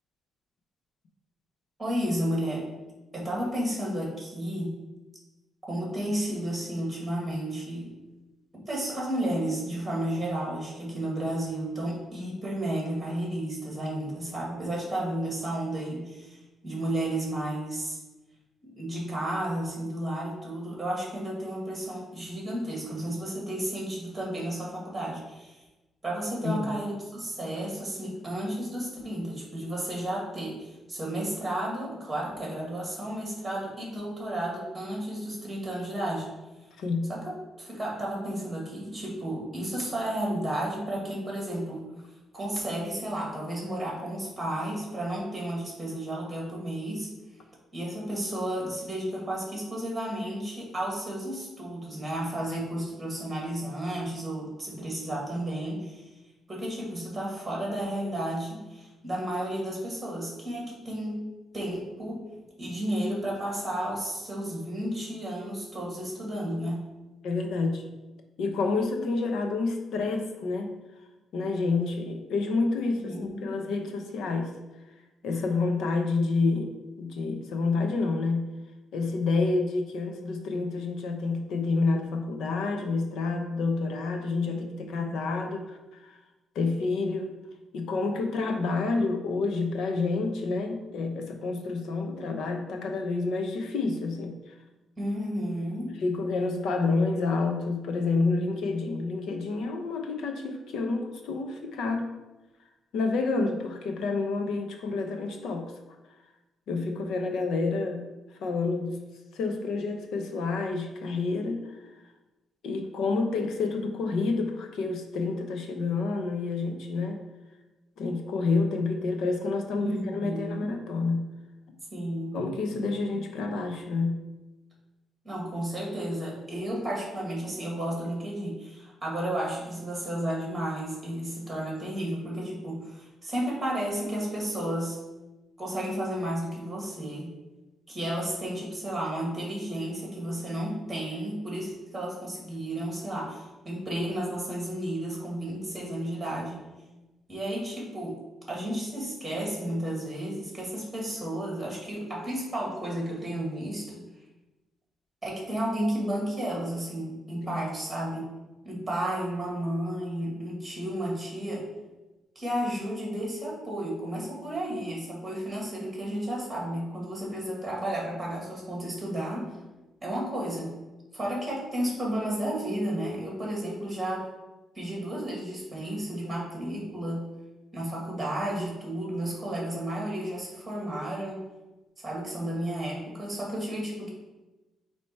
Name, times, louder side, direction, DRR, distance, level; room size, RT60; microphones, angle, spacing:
voice 1, 1.8-2.7 3.1-4.7 5.7-7.9 8.5-18.0 18.6-25.6 26.0-36.3 37.1-37.3 37.6-41.8 42.3-47.1 47.7-56.1 56.5-61.2 61.5-62.2 62.6-66.8 73.0-73.6 84.5-84.9 95.0-96.0 119.8-120.7 121.9-122.4 125.2-135.0 135.6-137.3 137.9-146.6 147.3-148.2 148.5-154.0 155.2-158.3 158.6-161.7 162.4-169.5 170.0-170.7 171.1-174.3 174.7-177.3 177.7-181.4 182.0-184.1, right 1 dB, 10° right, -3 dB, 2.0 m, -32 dB
voice 2, 36.8-37.1 67.2-67.8 68.4-70.7 71.3-74.5 75.2-76.7 77.0-78.5 78.9-86.2 86.5-87.3 87.7-94.4 96.0-102.1 102.9-105.7 106.7-108.1 108.4-109.0 109.3-111.8 112.6-117.2 118.0-121.3 122.3-124.2 157.4-157.6, left 3 dB, 75° left, 4 dB, 0.9 m, -28 dB
8.7 x 3.0 x 4.5 m, 1.1 s
cardioid pair, 170°, 0 cm